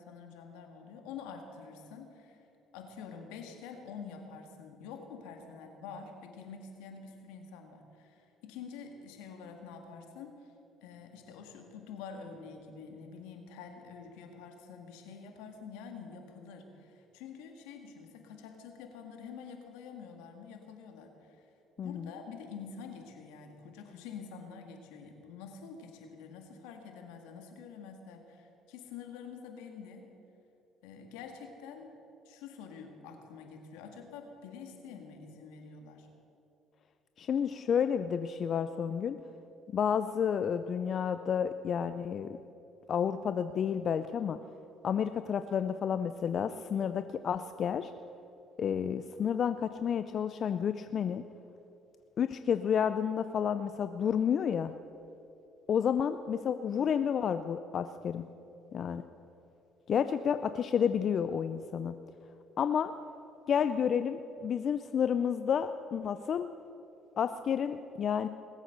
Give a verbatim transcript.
sanırım jandarma oluyor. Onu arttırırsın. Atıyorum beşten on yaparsın. Yok mu personel? Var ve girmek isteyen bir sürü insan var. İkinci şey olarak ne yaparsın? Ee, işte o şu bu duvar örneği gibi, ne bileyim tel örgü yaparsın, bir şey yaparsın. Yani yapılır. Çünkü şey düşün, mesela kaçakçılık yapanları hemen yakalayamıyorlar mı? Yakalıyorlar. Burada bir de insan geçiyor yani. Koca koca insanlar geçiyor. Yani bu nasıl geçebilir? Nasıl fark edemezler? Nasıl göremezler? Ki sınırlarımız da belli. Ee, gerçekten şu soruyu aklıma getiriyor. Acaba bile isteyene mi izin veriyorlar? Şimdi şöyle bir de bir şey var Songül. Bazı dünyada, yani Avrupa'da değil belki ama Amerika taraflarında falan mesela sınırdaki asker e, sınırdan kaçmaya çalışan göçmeni üç kez uyardığında falan mesela durmuyor ya, o zaman mesela vur emri var bu askerin. Yani gerçekten ateş edebiliyor o insana. Ama gel görelim bizim sınırımızda nasıl askerin, yani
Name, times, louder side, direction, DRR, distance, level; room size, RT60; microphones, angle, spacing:
voice 1, 0.0-2.5 2.7-10.5 10.8-21.5 21.8-30.1 30.8-31.9 32.2-36.1, left 6 dB, 85° left, 4 dB, 1.9 m, -47 dB
voice 2, 21.8-22.1 37.2-39.2 39.7-42.4 42.9-44.4 44.8-47.9 48.6-51.2 52.2-54.7 55.7-58.2 58.7-59.0 59.9-61.9 62.6-62.9 63.5-66.5 67.2-68.3, left 8 dB, 50° left, 11 dB, 0.5 m, -30 dB
19.5 x 8.3 x 6.7 m, 2.9 s
supercardioid pair, 75°, 0 cm